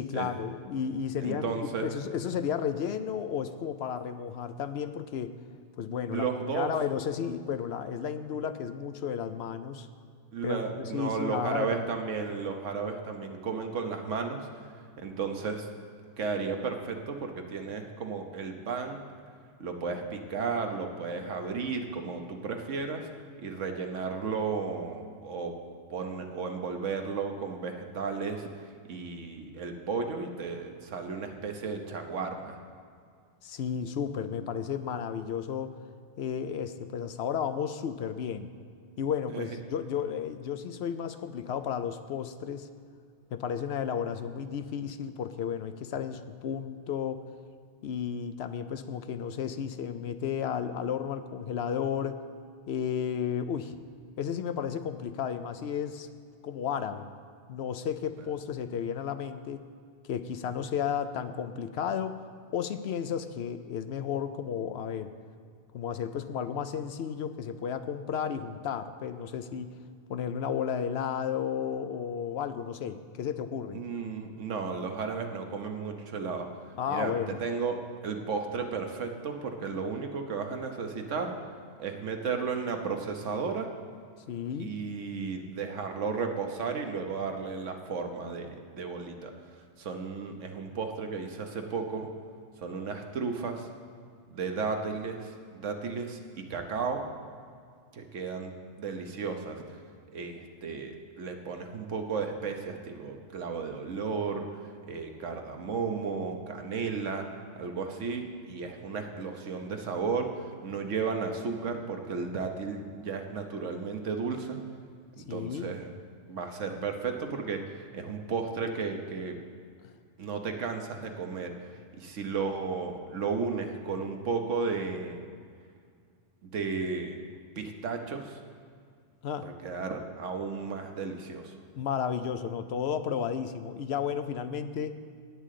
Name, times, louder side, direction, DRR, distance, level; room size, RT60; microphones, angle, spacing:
voice 1, 0.0-5.4 5.8-9.9 10.4-11.8 33.4-35.7 36.2-38.5 39.0-42.7 43.3-47.2 47.8-52.2 52.7-53.8 54.2-56.1 56.4-57.1 57.5-59.6 60.1-65.1 65.7-69.7 70.1-73.8 76.8-77.4 84.3-84.8 115.3-115.7 129.2-129.5 131.8-135.0, left 8 dB, 65° left, 10 dB, 0.8 m, -33 dB
voice 2, 1.2-1.9 6.1-6.7 10.3-14.5 15.0-15.7 16.2-19.0 19.6-23.1 23.4-25.6 25.9-28.5 28.9-32.6 39.3-39.5 73.7-76.5 76.9-81.3 81.8-83.7 84.6-89.3 89.8-92.1 92.6-93.7 94.3-97.0 97.9-99.8 100.1-107.3 107.6-114.6 115.2-115.9 116.3-119.4 120.2-121.7 122.0-125.2 126.4-127.2 127.6-128.4 129.4-131.5, right 5 dB, 90° right, 4 dB, 1.4 m, -34 dB
18.5 x 8.3 x 3.8 m, 2.2 s
omnidirectional pair, 1.2 m